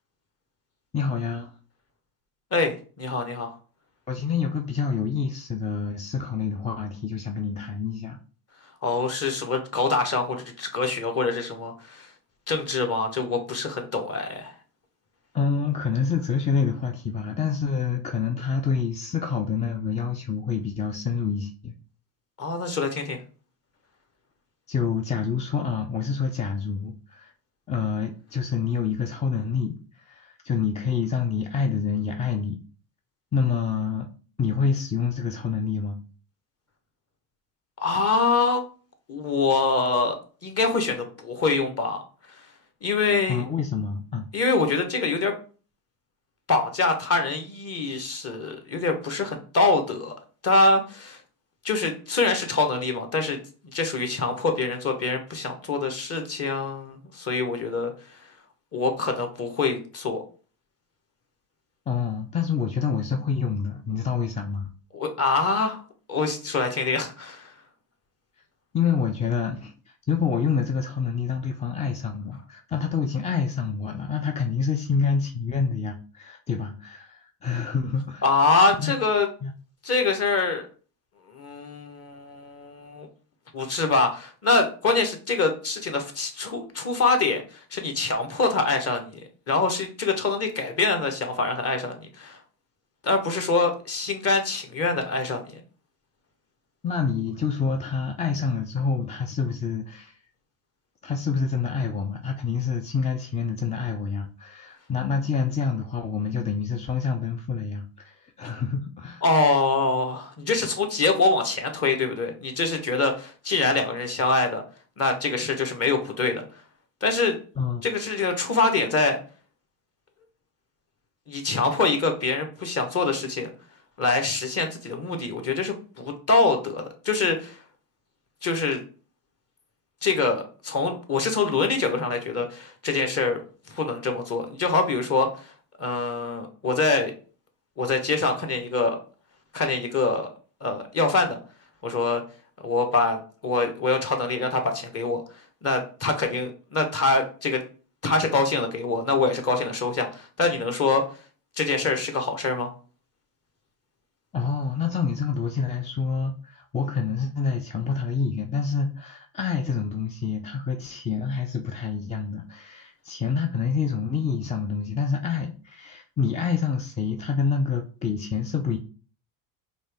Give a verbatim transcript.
你好呀，哎，你好，你好。我今天有个比较有意思的思考类的话题，就想跟你谈一下。哦，是什么高大上，或者是哲学，或者是什么政治吗？这我不是很懂哎。嗯，可能是哲学类的话题吧，但是可能他对思考的那个要求会比较深入一些。哦，那说来听听。就假如说啊，我是说假如，呃，就是你有一个超能力，就你可以让你爱的人也爱你，那么你会使用这个超能力吗？啊，我应该会选择不会用吧，因啊，为为什么？啊，因为我觉得这个有点儿绑架他人意识，有点儿不是很道德。他就是虽然是超能力嘛，但是这属于强迫别人做别人不想做的事情，所以我觉得我可能不会做。哦，但是我觉得我是会用的，你知道为啥吗？我啊，我说来听听。因为我觉得，如果我用了这个超能力让对方爱上我，那他都已经爱上我了，那他肯定是心甘情愿的呀，对吧？啊，这个这个事儿，嗯，不是吧？那关键是这个事情的出出发点是你强迫他爱上你，然后是这个超能力改变了他的想法，让他爱上你，而不是说心甘情愿的爱上你。那你就说他爱上了之后，他是不是他是不是真的爱我嘛？他肯定是心甘情愿的真的爱我呀。那那既然这样的话，我们就等于是双向奔赴了呀。哦，你这是从结果往前推，对不对？你这是觉得既然两个人相爱的，那这个事就是没有不对的。但是嗯，这个事情的出发点在你强迫一个别人不想做的事情来实现自己的目的，我觉得这是不道德的。就是就是这个从我是从伦理角度上来觉得这件事儿不能这么做。你就好比如说，嗯、我在我在街上看见一个看见一个呃要饭的，我说我把我我有超能力让他把钱给我，那他肯定那他这个他是高兴的给我，那我也是高兴的收下。但你能说这件事儿是个好事儿吗？哦，那照你这个逻辑来说，我可能是在强迫他的意愿，但是爱这种东西，它和钱还是不太一样的。钱它可能是一种利益上的东西，但是爱，你爱上谁，它跟那个给钱是不一样。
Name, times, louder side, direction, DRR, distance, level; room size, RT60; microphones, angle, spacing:
voice 1, 0.9-1.5 4.1-8.2 15.3-21.8 24.7-27.3 27.7-29.8 30.1-32.6 33.3-34.1 34.4-36.0 43.3-44.3 61.9-64.7 68.7-69.7 70.1-78.3 78.8-78.9 79.4-79.5 96.8-100.1 101.0-109.2 117.6-117.8 154.3-168.8, left 6 dB, 20° left, 5 dB, 0.3 m, -27 dB
voice 2, 2.5-3.5 8.8-12.1 12.5-14.5 22.4-23.2 37.8-38.6 39.1-40.2 40.4-42.0 42.8-43.4 44.3-45.3 46.5-50.1 50.4-51.2 51.6-53.4 53.6-57.9 58.7-60.2 64.9-65.8 66.1-67.5 78.2-79.3 79.8-80.7 81.3-83.1 83.5-87.4 87.7-92.4 93.0-95.6 109.2-114.6 115.0-116.4 117.0-117.4 117.8-119.2 121.3-123.5 124.0-127.6 128.4-128.8 130.0-133.4 133.7-135.5 135.8-137.1 137.8-139.0 139.5-140.3 140.6-141.4 141.8-142.2 142.6-145.2 145.6-147.6 148.0-151.0 151.6-152.7, left 3 dB, 35° left, 5 dB, 1.2 m, -24 dB
4.2 x 3.0 x 3.4 m, 0.38 s
supercardioid pair, 85°, 43 cm